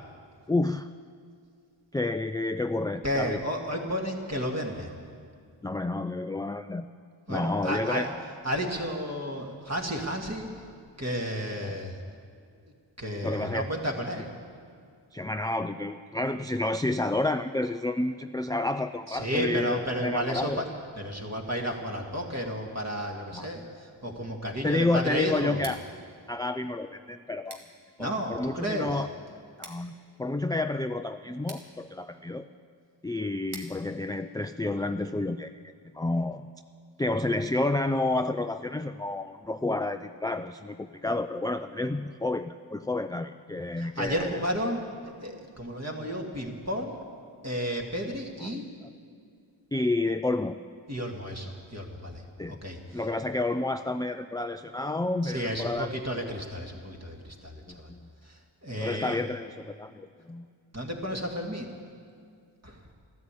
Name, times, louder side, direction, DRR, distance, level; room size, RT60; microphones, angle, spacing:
voice 1, 0.5-0.9 1.9-3.4 5.6-6.9 7.3-8.1 11.6-11.8 13.2-13.7 15.1-20.6 23.3-23.5 24.6-25.8 26.3-27.6 28.0-29.1 29.6-32.5 33.0-35.5 35.9-36.5 37.0-44.4 48.4-48.5 49.7-50.6 52.4-52.5 52.9-55.9 57.7-58.1 58.7-60.5, left 2 dB, 10° left, 8 dB, 0.4 m, -30 dB
voice 2, 3.0-5.0 7.3-8.1 8.4-10.5 11.0-12.0 13.0-14.3 19.1-20.7 21.0-25.6 28.0-29.0 43.8-47.0 47.4-48.7 50.9-53.0 55.2-57.9 58.2-59.2 60.7-61.7 62.6-62.8, equal, 30° right, 1 dB, 2.3 m, -32 dB
Scissors, 25.5-35.3, right 3 dB, 90° right, 1.7 m, -52 dB
13.0 x 13.0 x 8.5 m, 2.3 s
wide cardioid pair, 40°, 48 cm